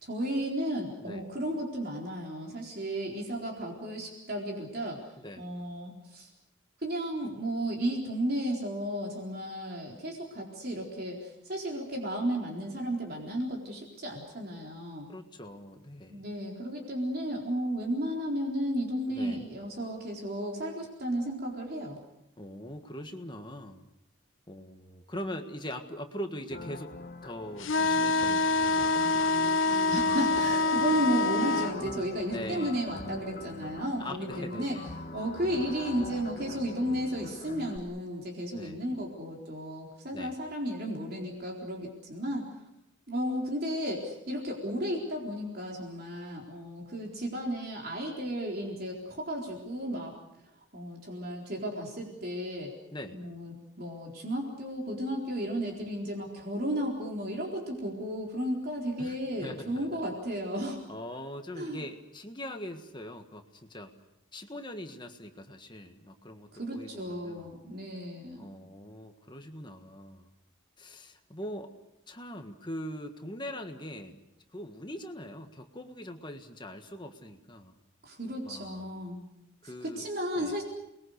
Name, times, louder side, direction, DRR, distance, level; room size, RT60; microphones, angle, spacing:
voice 1, 0.0-5.0 5.4-6.3 6.8-15.1 16.1-22.0 29.9-34.8 35.1-42.5 43.1-50.2 50.7-52.7 53.1-60.8 61.6-61.8 66.5-68.5 78.0-79.3 79.6-80.6, equal, 45° right, -1 dB, 4.1 m, -33 dB
voice 2, 5.2-5.5 15.1-16.2 19.1-19.4 22.4-23.8 24.5-27.0 27.2-29.0 30.0-30.6 32.3-32.8 34.0-34.9 38.5-38.8 40.1-40.4 52.9-53.2 59.0-60.0 60.3-60.4 60.9-63.9 64.3-67.5 68.4-70.3 70.8-71.7 72.1-74.2 74.5-77.7 78.4-78.9 79.6-80.1 80.4-80.6, left 1 dB, 20° left, 5 dB, 1.5 m, -42 dB
sound 1, 26.5-37.8, left 2 dB, 35° left, 1.3 m, -42 dB
sound 2, 27.6-31.7, left 3 dB, 65° left, 0.9 m, -26 dB
30.0 x 21.5 x 6.6 m, 0.84 s
head